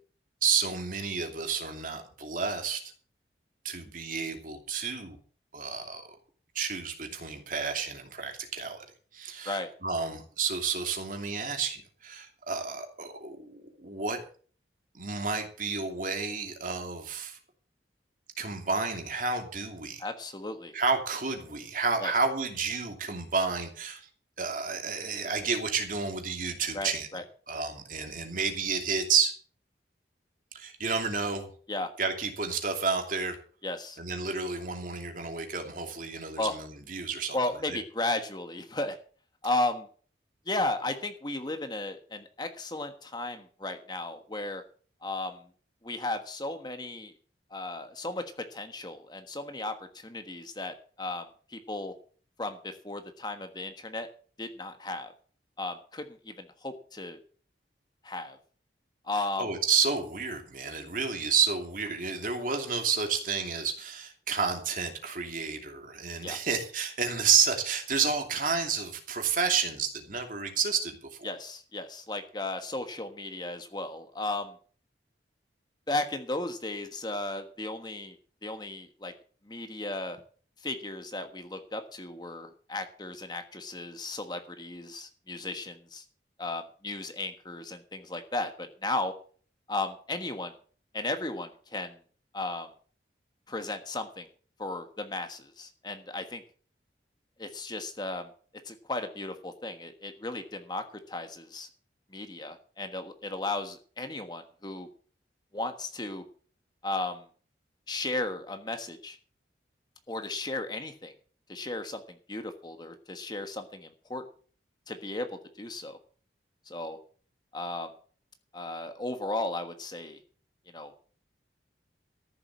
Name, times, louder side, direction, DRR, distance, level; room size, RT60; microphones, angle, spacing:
voice 1, 0.4-2.8 3.6-5.2 5.5-6.0 6.5-8.8 9.1-14.2 14.9-17.4 18.4-20.0 20.7-24.1 24.4-27.1 27.5-29.3 30.5-31.5 32.0-33.4 34.0-37.4 37.7-37.8 59.2-71.3, right 5 dB, 45° right, 4 dB, 2.7 m, -30 dB
voice 2, 20.0-20.7 22.0-22.1 26.7-27.2 31.7-31.9 33.6-34.0 36.4-36.6 37.3-39.0 39.4-39.9 40.5-44.6 45.0-45.4 45.8-47.1 47.5-48.2 48.5-51.9 52.4-54.1 54.4-55.1 55.6-57.2 58.0-58.4 59.0-59.5 66.2-66.4 71.2-74.5 75.9-78.1 78.4-79.1 79.5-80.2 80.6-86.0 86.4-89.1 89.7-90.5 90.9-92.0 92.3-92.7 93.5-94.3 94.6-96.4 97.4-98.3 98.6-101.7 102.1-104.9 105.5-106.2 106.8-107.2 107.9-109.2 110.1-111.1 111.5-114.2 114.9-116.0 116.7-117.0 117.5-117.9 118.5-120.2 120.7-120.9, left 2 dB, 25° left, 7 dB, 1.3 m, -35 dB
14.0 x 7.5 x 7.4 m, 0.44 s
head